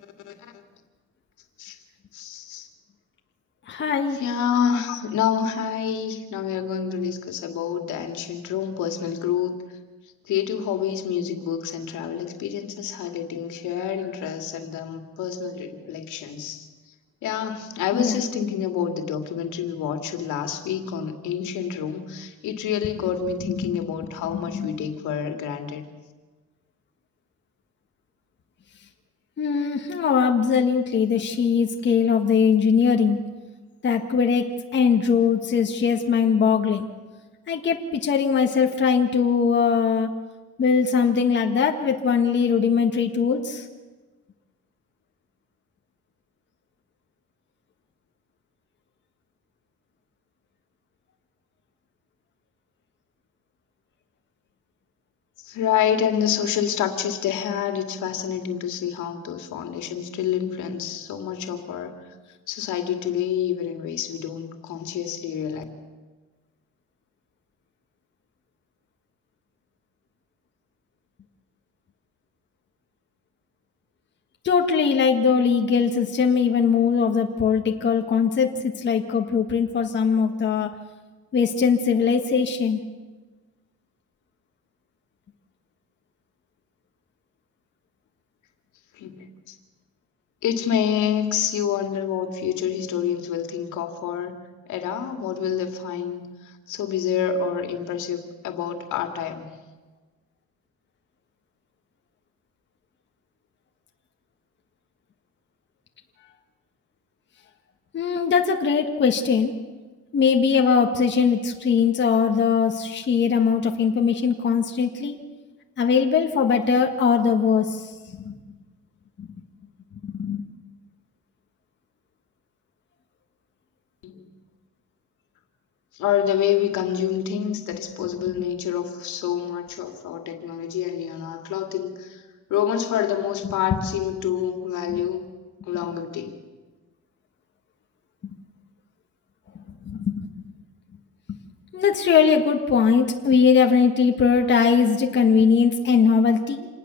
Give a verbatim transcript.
Hi. Yeah, now hi. Now we are going to discuss about the ancient Rome, personal growth, creative hobbies, music works, and travel experiences, highlighting shared interests and um, personal reflections. Yeah, I was Yeah. just thinking about the documentary we watched last week on ancient Rome. It really got me thinking about how much we take for granted. Mm, oh, absolutely. The sheer scale of the engineering, the aqueducts and roads is just mind boggling. I kept picturing myself trying to uh, build something like that with only rudimentary tools. Right, and the social structures they had, it's fascinating to see how those foundations still influence so much of our society today, even in ways we don't consciously realize. Totally like the legal system, even more of the political concepts. It's like a blueprint for some of the Western civilization. It makes you wonder what future historians will think of our era. What will they find so bizarre or impressive about our time? Hmm, that's a great question. Maybe our obsession with screens or the sheer amount of information constantly available for better or the worse. Or the way we consume things, the disposable nature of so much of our technology and even our clothing. Romans, for the most part, seem to value longevity. That's really a good point. We definitely prioritized convenience and novelty.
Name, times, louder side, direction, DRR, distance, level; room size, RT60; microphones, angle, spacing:
voice 1, 0.3-0.6 1.6-1.8 2.1-2.7 4.1-9.6 10.3-16.7 17.2-25.8 55.4-62.0 62.5-65.6 89.0-89.6 90.4-94.4 94.7-99.5 124.0-124.3 125.9-132.2 132.5-135.2 135.7-136.4, left 9 dB, 80° left, 6 dB, 2.5 m, -27 dB
voice 2, 3.7-4.2 17.9-18.2 23.6-23.7 24.5-24.7 29.4-33.2 33.8-34.5 34.7-36.9 37.5-40.1 40.6-43.6 74.4-80.7 81.3-82.8 107.9-109.5 110.1-115.2 115.8-117.7 118.2-118.3 119.2-119.3 120.1-120.4 139.8-140.1 141.7-146.7, left 6 dB, 40° left, 3 dB, 1.7 m, -20 dB
27.0 x 19.5 x 7.1 m, 1.3 s
cardioid pair, 140°, 30 cm